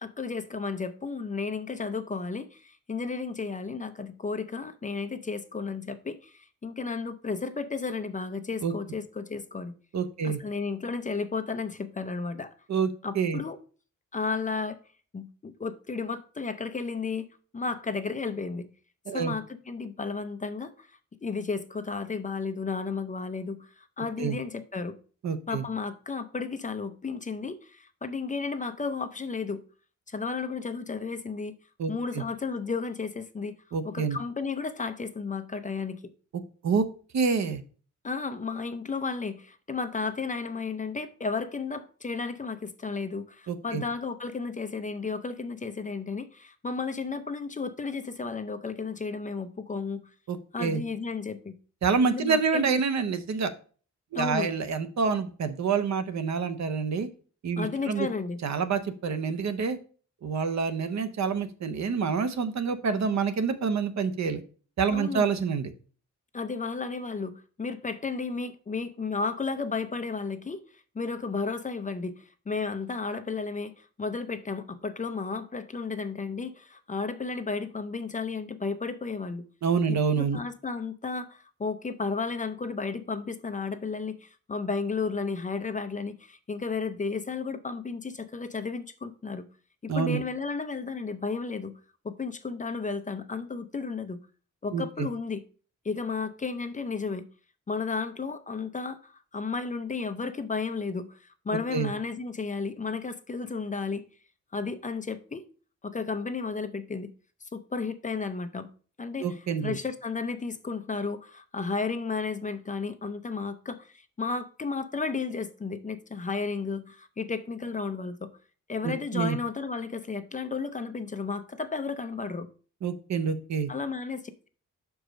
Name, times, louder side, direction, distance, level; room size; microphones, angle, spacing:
voice 1, 0.0-9.7 10.2-12.5 13.0-13.6 14.1-14.8 15.1-17.3 17.5-18.7 19.1-20.9 21.2-25.0 25.5-29.6 30.1-31.5 31.9-33.5 33.8-36.0 38.0-50.1 50.5-51.6 52.0-52.8 54.1-54.5 57.6-58.4 64.9-65.3 66.3-79.4 79.9-89.4 89.8-91.8 92.0-94.2 94.6-95.4 95.8-97.2 97.7-104.0 104.5-105.4 105.8-107.1 107.5-108.7 109.0-109.3 109.6-118.3 118.7-122.5 123.7-124.5, left 4 dB, 25° left, 0.5 m, -33 dB
voice 2, 9.9-10.4 12.7-12.9 13.1-13.4 19.1-19.3 24.2-24.4 25.2-25.6 31.8-32.2 33.7-34.2 36.6-36.8 37.1-37.6 43.5-43.8 50.3-50.8 51.8-53.5 54.1-57.1 57.4-58.1 58.4-59.8 60.2-64.4 64.8-65.7 79.6-80.4 89.9-90.2 94.7-95.1 101.7-101.9 109.2-109.8 118.8-119.4 122.8-123.7, right 5 dB, 65° right, 0.9 m, -27 dB
6.3 x 4.8 x 5.1 m
wide cardioid pair, 170°, 31 cm